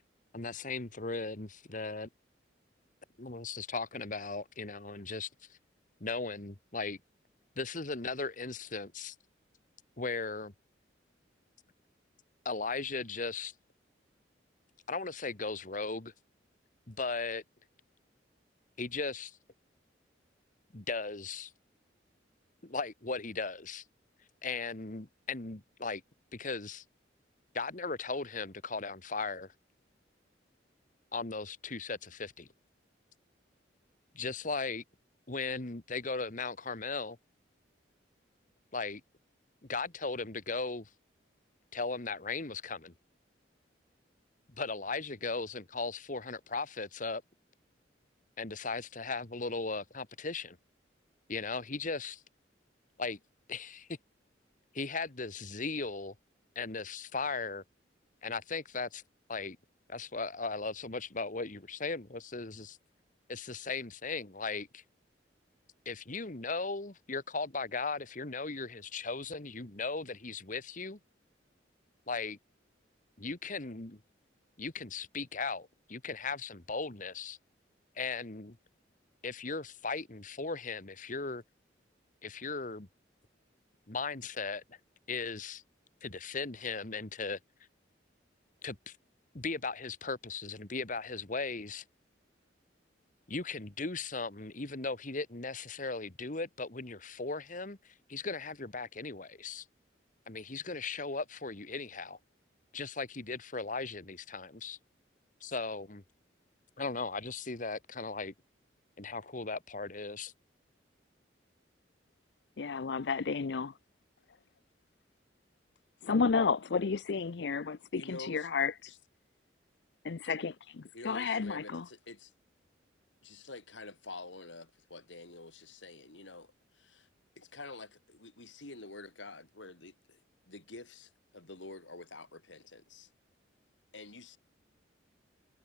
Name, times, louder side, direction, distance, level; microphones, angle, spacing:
voice 1, 0.3-2.1 3.2-5.6 6.0-7.0 7.6-9.2 10.0-10.5 12.5-13.5 14.9-16.1 16.9-17.4 18.8-19.4 20.7-21.5 22.6-23.8 24.4-26.0 26.3-26.8 27.5-29.5 31.1-32.5 34.1-34.8 35.3-37.2 38.7-39.0 39.7-40.9 41.7-42.9 44.5-47.2 48.4-50.6 51.3-52.2 53.0-53.2 53.5-53.9 54.7-56.1 56.6-57.6 58.2-59.0 59.3-59.6 59.9-62.8 63.3-64.8 65.9-71.0 72.1-72.4 73.2-74.0 74.6-77.4 78.0-78.6 79.2-81.4 82.2-82.9 83.9-84.8 85.1-85.6 86.0-87.4 88.6-89.0 89.3-91.8 93.3-99.7 100.3-102.2 102.7-104.8 105.4-106.0 106.8-108.3 109.0-110.3, left 4 dB, 45° left, 1.6 m, -37 dB
voice 2, 112.6-113.7 116.0-118.9 120.0-121.9, left 5 dB, 65° left, 0.5 m, -32 dB
voice 3, 117.9-118.5 118.9-119.0 120.9-122.3 123.2-126.5 126.8-127.1 127.4-130.2 130.5-133.1 133.9-134.4, left 3 dB, 90° left, 3.7 m, -48 dB
head